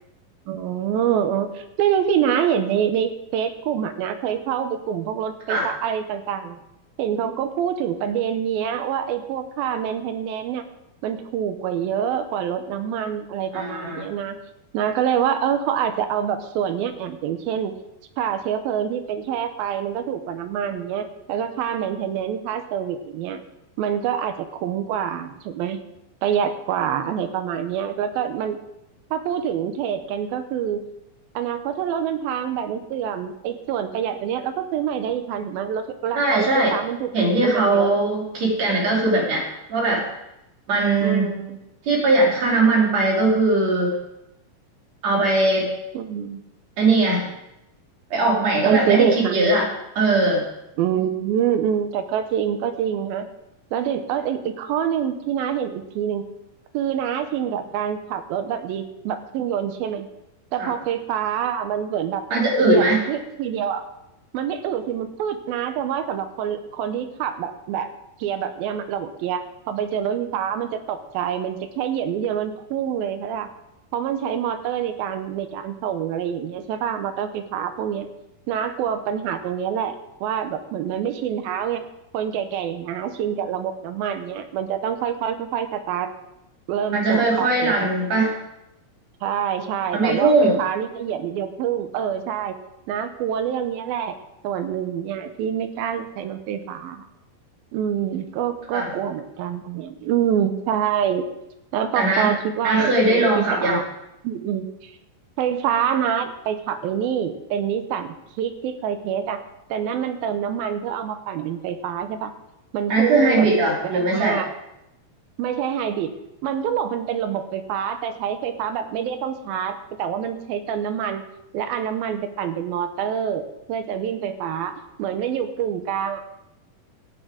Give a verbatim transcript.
อ๋ออ๋อไม่รู้สินะเห็นในในเฟซกลุ่มอะนะเคยเข้าไปกลุ่มพวกรถไฟฟ้าอะไรต่างๆเห็นเขาก็พูดถึงประเด็นเนี้ยว่าไอ้พวกค่าแมนเทนแนนซ์น่ะมันถูกกว่าเยอะกว่ารถน้ำมันอะไรปอ่ระมาณเนี้ยานะนะก็เลยว่าเออเขาอาจจะเอาแบบส่วนเนี้ยอย่างอย่างเช่นค่าเชื้อเพลิงที่เป็นแค่ไฟมันก็ถูกกว่าน้ำมันเนี้ยแล้วก็ค่าแมนเทนแนนซ์ค่าเซอร์วิสอย่างเงี้ยมันก็อาจจะคุ้มกว่าถูกไหมประหยัดกว่าอะไรประมาณเนี้ยแล้วก็มัน ถ้าพูดถึงเทรดกันก็คืออนาคตถ้ารถมันพังแบตมันเสื่อมไอ้ส่วนประหยัดตัวเนี้ยเราก็ซื้อใหม่ได้อีกคันถูกไหมรถราใช่คารถใช่ไฟฟ้ามันถูกเห็นที่เขาลงเยอะคิดกันก็คือแบบเนี้ยว่าแบบมันอืมที่ประหยัดค่าน้ำมันไปก็คือเอาไปอืมอันนี้ไงไปออกใหม่ก็ไปแบบไม่ได้คิดซื้อเด็กค่ะเยอะอ่ะเอออืมอืมแต่ก็จริงก็จริงนะแล้วเด็กเอออีกอีกข้อหนึ่งที่น้าเห็นอีกทีหนึ่งคือน้าชินกับการขับรถแบบดีแบบเครื่องยนต์ใช่ไหมแต่พอไฟค่ะฟ้ามันเหมือนแบบมันจะอืเหยีดไหมยบพลึดทีเดียวอ่ะ มันไม่อืดสิมันพืดนะแต่ว่าสำหรับคนคนที่ขับแบบแบบเกียร์แบบเนี้ยมันระบบเกียร์พอไปเจอรถไฟฟ้ามันจะตกใจมันจะแค่เหยียบนิดเดียวมันพุ่งเลยค่ะเพราะมันใช้มอเตอร์ในการในการส่งอะไรอย่างเงี้ยใช่ป่ะมอเตอร์ไฟฟ้าพวกเนี้ยน้ากลัวปัญหาตรงเนี้ยแหละว่าแบบเหมือนมันไม่ชินเท้าเนี่ยคนแก่ๆอย่างน้าชินกับระบบน้ำมันเนี้ยมันจะต้องค่อยๆค่อยๆสตาร์ทเริ่มมันจะคต้นขับ่อยๆรันปะใช่ใช่มันแต่รถไม่พุ่งไฟฟ้านี่ละเอียดนิดเดียวพึ่งเออใช่นะกลัวเรื่องเนี้ยแหละส่วนหนึ่งเนี่ยที่ไม่กล้าใช้รถไฟฟ้าอืมก็ก็ค่ะกลัวเหมือนกันตรงเนี้ยอืมใช่แล้วปอปแต่นะอคิดว่านะเคยได้ลองขับยัง จะเอาอืมอืมไฟฟ้านะไปขับไอ้นี่เป็นนิสสันคิกที่เคยเทสอะแต่นั่นมันเติมน้ำมันเพื่อเอามาปั่นเป็นไฟฟ้าใช่ปะมันพุ่งอันนั้นคือไฮแบบบริดเหรอหรืแรงอไม่ใช่มาก ไม่ใช่ไฮบริดมันก็บอกมันเป็นระบบไฟฟ้าแต่ใช้ไฟฟ้าแบบไม่ได้ต้องชาร์จแต่ว่ามันใช้เติมน้ำมันและเอาน้ำมันไปปั่นเป็นมอเตอร์เพื่อจะวิ่งไฟฟ้าเหมือนมันอยู่กึ่งกลาง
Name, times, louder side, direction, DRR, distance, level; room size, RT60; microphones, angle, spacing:
voice 1, 0.5-6.6 7.0-10.6 11.0-14.4 14.7-17.7 18.2-23.4 23.8-25.8 26.2-28.6 29.1-30.8 31.4-37.9 41.0-41.6 45.9-46.4 48.6-49.5 50.8-53.3 53.7-56.2 56.7-60.1 60.5-62.2 62.6-63.9 64.3-67.9 68.2-73.5 73.9-78.1 78.5-81.8 82.1-86.1 86.7-87.9 89.2-92.5 92.9-94.2 94.4-97.1 97.7-101.3 101.7-103.8 104.2-105.0 105.4-109.4 109.7-112.3 112.7-113.5 113.8-114.5 115.4-116.1 116.4-121.2 121.5-126.2, right 9 dB, 85° right, 9 dB, 2.6 m, -26 dB
voice 2, 13.5-14.0 36.2-36.8 37.1-39.4 39.7-40.0 40.7-41.3 41.9-44.0 45.0-45.7 46.8-47.3 48.1-49.7 50.0-50.4 60.6-60.7 62.3-63.0 86.9-88.3 89.9-90.6 98.7-98.9 101.9-102.3 102.6-103.8 112.9-114.4, right 2 dB, 45° right, -2 dB, 3.8 m, -20 dB
14.0 x 8.9 x 5.1 m, 0.88 s
omnidirectional pair, 4.3 m